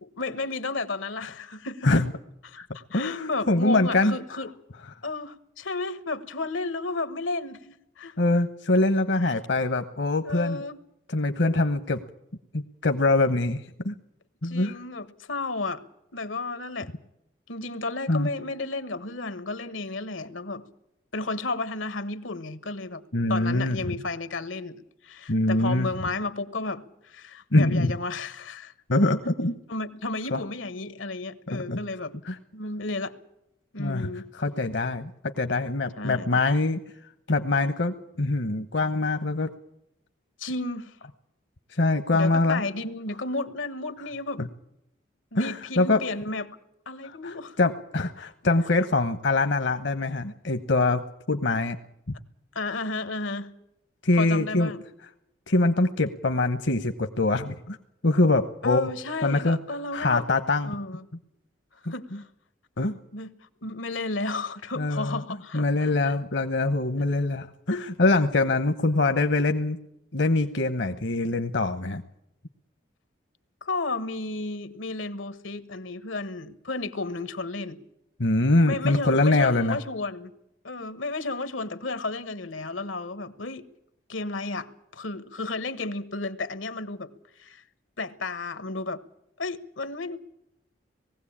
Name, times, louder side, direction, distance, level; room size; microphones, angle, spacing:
voice 1, 0.0-2.0 2.4-4.5 5.0-8.1 9.2-9.4 10.2-10.8 14.4-15.8 16.1-16.9 17.5-20.7 21.1-23.0 23.3-28.7 29.7-32.1 32.5-33.1 33.7-34.3 36.0-36.4 40.4-41.0 42.1-44.4 45.3-46.6 46.9-47.6 52.5-53.5 54.2-54.8 58.6-60.2 60.6-61.1 61.8-62.3 63.1-63.3 63.6-66.1 67.7-67.9 73.6-77.8 78.7-80.3 80.6-83.7 84.1-84.7 84.9-87.1 87.4-87.6 88.0-89.0 89.4-90.2, left 3 dB, 85° left, 1.4 m, -33 dB
voice 2, 2.9-4.1 8.2-10.6 11.1-12.0 12.5-13.9 14.4-14.8 18.1-18.3 23.1-23.9 25.3-25.9 27.5-27.9 28.9-29.6 30.3-30.4 31.5-31.8 32.3-32.4 33.8-34.1 34.3-36.8 37.3-39.5 41.7-42.6 44.4-44.5 45.4-46.0 47.0-51.8 54.0-54.7 55.5-57.8 58.0-58.9 59.2-59.6 59.9-60.7 62.1-62.2 62.8-62.9 64.8-65.2 65.5-69.8 70.1-72.0 78.2-79.8, left 2 dB, 65° left, 1.0 m, -24 dB
19.5 x 16.0 x 8.7 m
head